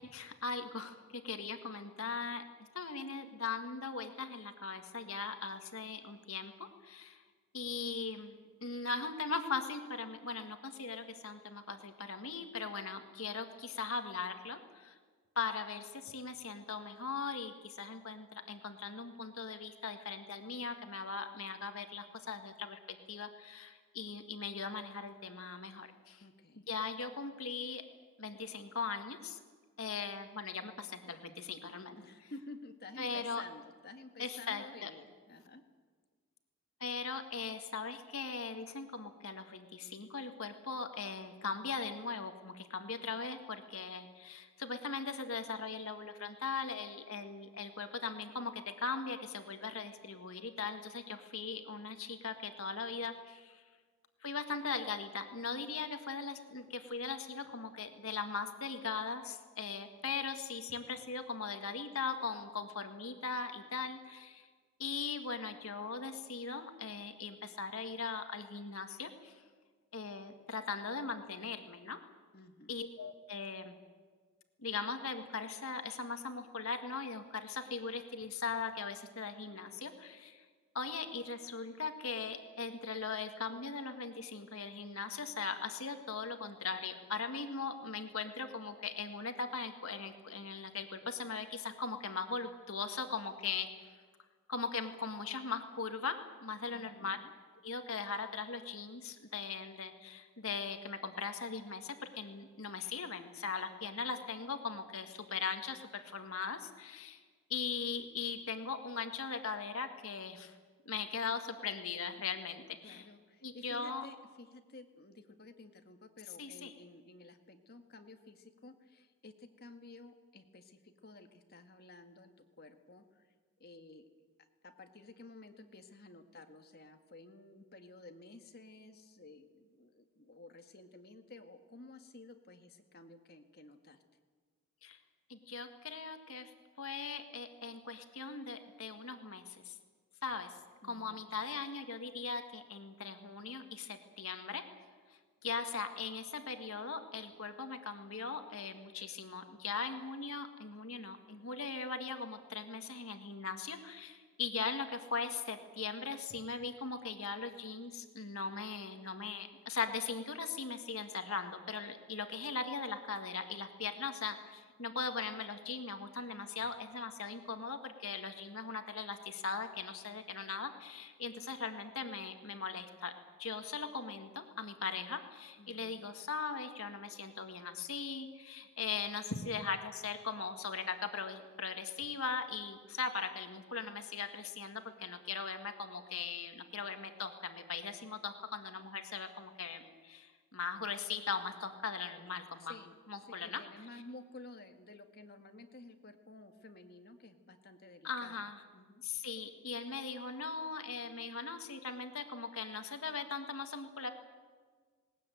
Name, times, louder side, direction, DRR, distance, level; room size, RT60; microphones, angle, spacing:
voice 1, 0.0-2.4 2.7-7.2 7.5-15.0 15.4-26.2 26.7-27.8 28.2-29.4 29.8-32.0 33.0-33.4 34.2-34.9 36.8-53.6 54.2-64.5 64.8-69.4 69.9-72.0 72.7-73.8 74.6-80.4 80.7-93.7 94.5-97.2 97.6-107.2 107.5-110.6 110.9-113.0 113.4-114.1 116.4-116.7 134.8-135.0 135.3-136.5 136.8-139.8 140.2-140.6 140.8-144.6 145.1-173.1 173.4-192.7 193.1-193.6 198.0-198.6 199.0-204.1, left 5 dB, 85° left, 7 dB, 1.8 m, -39 dB
voice 2, 26.2-26.7 32.0-35.6 72.3-72.7 96.7-97.3 112.8-123.2 123.6-124.1 124.6-134.0 140.8-141.3 175.6-176.1 192.6-199.0, left 2 dB, 50° left, 7 dB, 1.7 m, -53 dB
19.5 x 19.5 x 9.2 m, 1.5 s
head